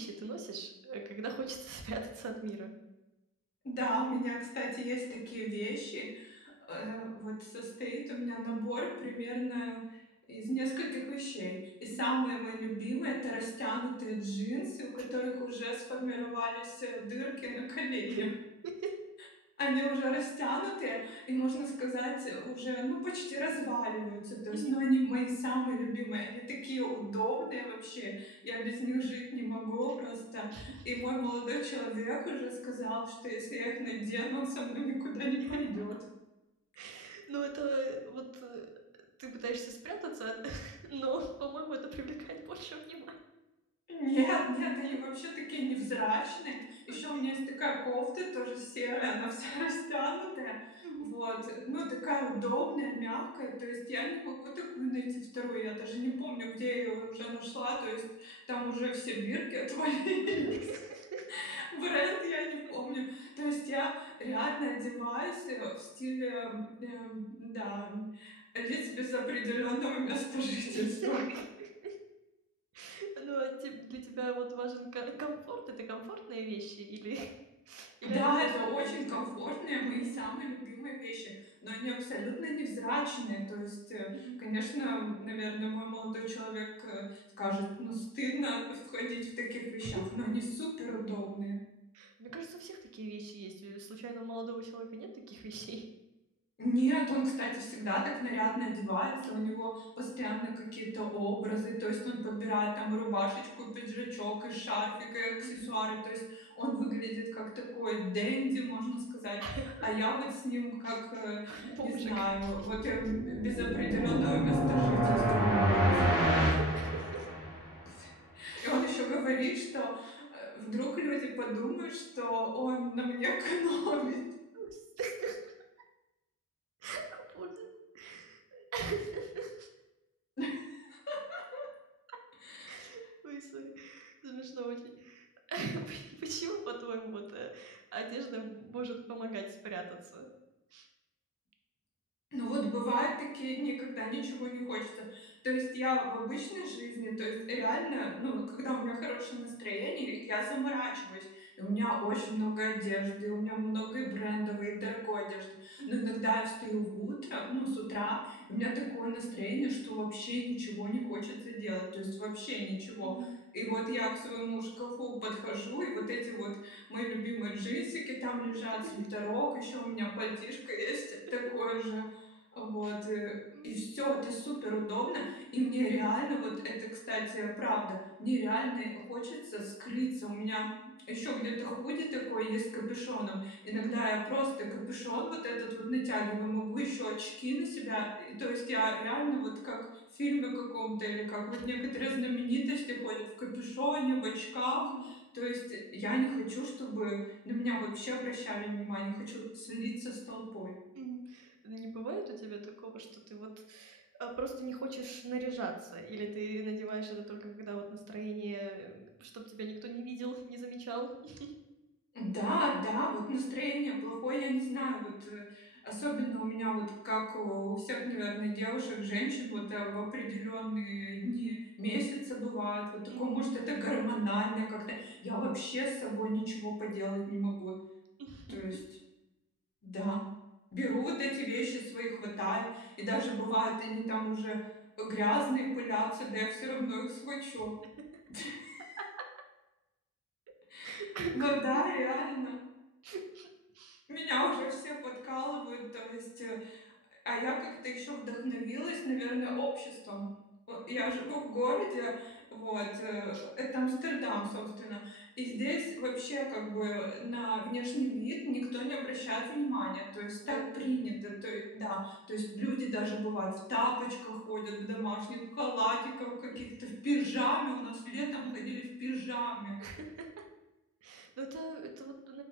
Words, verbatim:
ты носишь, э, когда хочется спрятаться от мира? Да, у меня, кстати, есть такие вещи. Э, вот состоит у меня набор примерно из нескольких вещей. И самые мои любимые- это растянутые джинсы, у которых уже сформировались, э, дырки на колене. Они уже растянутые и, можно сказать, уже, ну, почти разваливаются. То есть, ну, Мгм. они мои самые любимые. Они такие удобные вообще. Я без них жить не могу просто. И мой молодой человек уже сказал, что если я их надену, он со мной никуда не пойдет. Ну, это, э, вот, э, ты пытаешься спрятаться, но, по-моему, это привлекает больше внимания. Нет, нет, они вообще такие невзрачные. Еще у меня есть такая кофта, тоже серая, она вся растянутая. Мгм. Вот. Ну, такая удобная, мягкая. То есть я не могу такую найти вторую. Я даже не помню, где я её уже нашла. То есть там уже все бирки отвалились. Бренд я не помню. То есть я реально одеваюсь, э, в стиле, эм, да, лиц без определенного места жительства. Ну, а те для тебя вот важен ко комфорт? Это комфортные вещи или или они Да, это тоже очень комфортные, мои Мгм. самые любимые вещи, но они абсолютно невзрачные. То есть, э, Мгм. конечно, наверно, мой молодой человек, э, скажет: "Ну, стыдно ходить в таких вещах", но они супер удобные. Мне кажется, у всех такие вещи есть. Э, случайно у молодого человека нет таких вещей? Нет, он, кстати, всегда так нарядно одевается, у него постоянно какие-то образы, то есть он подбирает там и рубашечку, и пиджачок, и шарфик, и Мгм. аксессуары. То есть он выглядит как такой денди, можно сказать. А я вот с ним как, э, не Бомжик. знаю, вот, эм, без определенного места жительства, могу назвать. И он еще говорит, что, э, вдруг люди подумают, что он на мне экономит. О боже. Ой, сори, смешно очень. П почему, по-твоему, вот, э, одежда м может помогать спрятаться? Ну, вот бывают такие дни, когда ничего не хочется. То есть я в обычной жизни, то есть реально, ну, когда у меня хорошее настроение, я заморачиваюсь, и у меня очень много одежды, у меня много и брендовой, и дорогой одежды. Но Мгм. иногда я встаю в утро, ну, с утра, и у меня такое настроение, что вообще ничего не хочется делать, то есть вообще ничего. Мгм. И вот я к своему шкафу подхожу, и вот эти вот мои любимые джинсики там лежат, свитерок, еще у меня пальтишко есть такое же. Вот, э, и М. всё, это супер удобно. И мне реально, вот это, кстати, правда, мне реально хочется скрыться. У меня еще где-то худи такой есть с капюшоном. Иногда я просто капюшон вот этот вот натягиваю, могу еще очки на себя. И то есть я реально вот как в фильме каком-то или как вот некоторые знаменитости ходят в капюшоне, в очках. Мгм. То есть я не хочу, чтобы на меня вообще обращали внимание, хочу слиться с толпой. Мгм. Не бывает у тебя такого, что ты вот, э, просто не хочешь наряжаться? Или ты надеваешь это только когда вот настроение, чтоб тебя никто не видел, не замечал? Да, да, вот настроение плохое, я не знаю, вот, э, особенно у меня вот, как у всех, наверно, девушек, женщин, вот, э, в определенные дни месяца бывает вот такое, Мгм. может, это гормональное как-то. Я вообще с собой ничего поделать не могу. То есть да, беру вот эти вещи свои, хватаю, и даже бывает, они там уже грязные, пылятся, да я всё равно их схвачу. Ну Какой да, реально. Меня уже все подкалывают, то есть, э, а я как-то еще вдохновилась, наверно, обществом. О, я живу в городе, вот, э, это Амстердам, собственно, и здесь вообще как бы на внешний вид никто не обращает внимания, то есть так О. принято, то е да, то есть люди даже бывают в тапочках ходят, в домашних, в халатиках каких-то, в пижаме, у нас летом Мгм. ходили в пижаме. Ну, это это вот на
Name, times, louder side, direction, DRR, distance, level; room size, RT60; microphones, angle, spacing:
voice 1, 0.0-2.7 11.9-12.1 15.0-15.1 18.1-18.2 18.6-19.0 24.5-24.7 30.5-30.9 35.4-35.6 36.8-38.7 39.2-43.2 44.8-45.0 46.9-47.3 50.8-51.1 60.2-61.3 70.7-72.0 72.7-77.3 77.7-78.5 78.8-79.2 79.8-80.2 84.1-84.4 89.8-90.1 91.9-95.8 99.1-99.6 105.4-105.7 109.4-109.9 110.8-111.0 111.5-112.7 115.0-115.2 116.5-117.3 118.6-118.8 124.5-125.4 126.8-127.7 127.9-129.7 132.1-132.2 132.7-140.3 140.7-140.9 155.8-156.1 163.0-163.4 169.0-169.1 172.8-172.9 173.5-173.8 183.7-184.0 194.8-195.1 200.9-211.5 223.1-223.5 228.2-228.8 238.1-238.2 239.0-239.3 240.8-241.8 243.0-243.5 243.8-244.0 251.0-251.2 253.3-253.5 255.4-255.7 260.5-260.8 266.5-266.6 268.1-268.7 269.8-270.4 271.0-272.4, right 4 dB, 75° right, 4 dB, 0.4 m, -40 dB
voice 2, 3.6-9.8 10.3-18.3 19.6-35.9 43.9-60.4 61.3-71.2 78.0-81.3 81.6-84.1 84.4-91.6 96.6-99.7 100.0-116.4 117.9-124.2 130.4-131.7 132.4-132.9 142.3-144.8 145.1-163.1 163.5-173.3 173.6-180.7 181.1-189.8 190.2-194.8 195.3-197.2 197.4-200.7 212.1-227.7 228.5-228.8 229.8-230.3 230.7-234.6 235.0-237.7 238.3-239.0 240.7-241.0 241.3-242.6 244.1-246.9 247.3-250.2 250.7-269.8, right 1 dB, 45° left, -2 dB, 0.6 m, -35 dB
sound 1, 112.5-117.7, right 1 dB, ahead, 0.5 m, -29 dB
2.8 x 2.1 x 2.4 m, 0.96 s
head